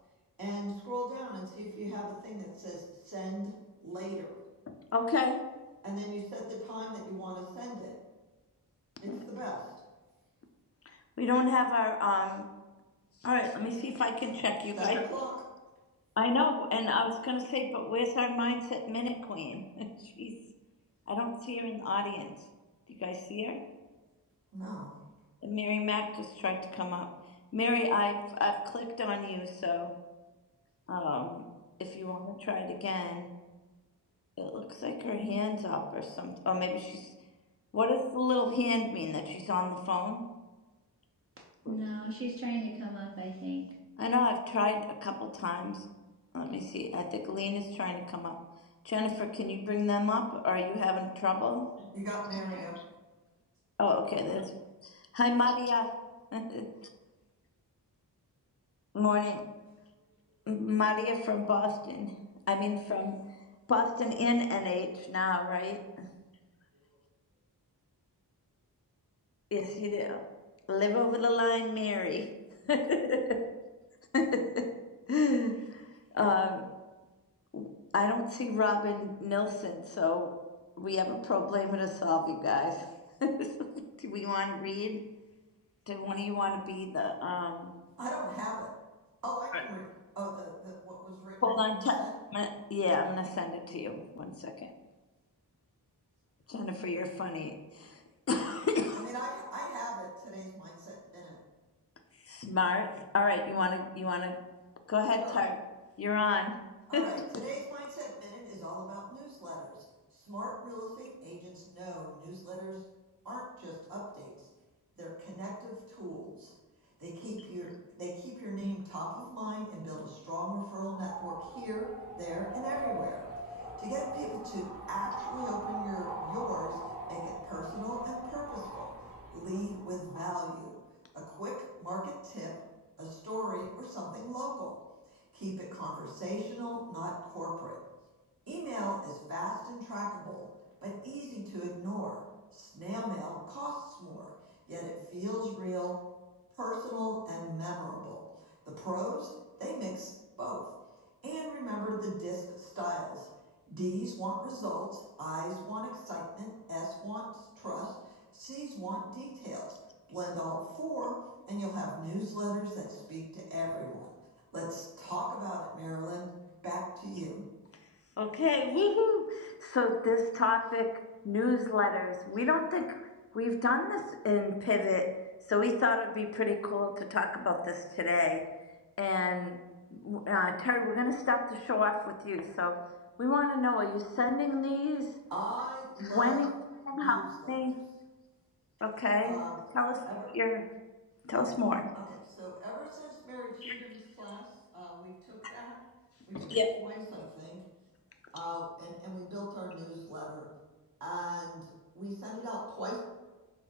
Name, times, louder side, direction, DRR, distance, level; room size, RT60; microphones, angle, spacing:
voice 1, 0.4-3.5 3.8-4.4 5.8-7.9 9.0-9.7 14.8-15.3 24.5-24.9 51.9-52.8 88.0-88.7 89.2-89.8 90.1-91.6 92.0-92.1 98.9-101.4 105.2-105.4 106.9-109.8 110.1-112.8 113.2-114.5 115.0-116.5 117.0-121.9 122.2-130.8 131.1-132.5 133.0-134.8 135.0-137.8 138.5-140.5 140.8-142.2 142.5-146.0 146.6-150.7 151.2-153.3 153.7-159.8 160.1-161.2 161.5-164.1 164.5-166.3 166.6-167.5 185.3-186.5 186.9-187.7 189.2-189.6 190.0-190.2 191.9-195.8 196.3-197.6 198.3-200.5 201.0-203.0, equal, 60° right, -6 dB, 1.2 m, -39 dB
voice 2, 4.7-5.4 9.1-9.2 11.2-12.5 13.2-15.0 16.2-20.3 21.1-22.3 23.0-23.6 25.4-27.1 27.5-29.9 30.9-31.4 31.8-33.3 34.4-37.1 37.7-40.2 41.7-41.8 44.0-45.9 46.3-48.3 48.8-51.7 53.8-54.4 54.8-55.9 56.3-56.7 58.9-59.4 60.5-62.1 62.5-63.2 63.7-66.1 69.5-70.2 70.7-72.2 72.7-73.4 74.1-74.7 75.1-75.8 76.1-76.6 77.5-77.7 77.9-80.3 80.8-82.8 83.2-83.5 84.0-85.0 85.9-87.7 89.5-89.6 91.4-92.0 92.3-94.7 96.5-98.0 98.3-99.0 102.3-102.9 103.1-104.4 104.9-105.6 106.0-106.6 106.9-107.0 168.2-170.9 171.2-173.0 173.3-175.0 175.5-178.4 179.0-179.6 180.0-182.7 183.2-185.1 186.0-186.5 186.9-187.2 187.5-187.7 188.8-189.4 189.7-190.0 190.3-190.6 191.2-191.8 193.6-193.7 196.3-196.7, left 4 dB, 35° left, 6 dB, 0.5 m, -30 dB
voice 3, 41.7-43.7 51.8-51.9 52.4-52.6, right 1 dB, 35° right, -2 dB, 0.6 m, -37 dB
sound 1, 120.6-130.3, right 2 dB, 85° right, 1.4 m, -41 dB
4.0 x 3.6 x 2.8 m, 1.2 s
wide cardioid pair, 80°, 40 cm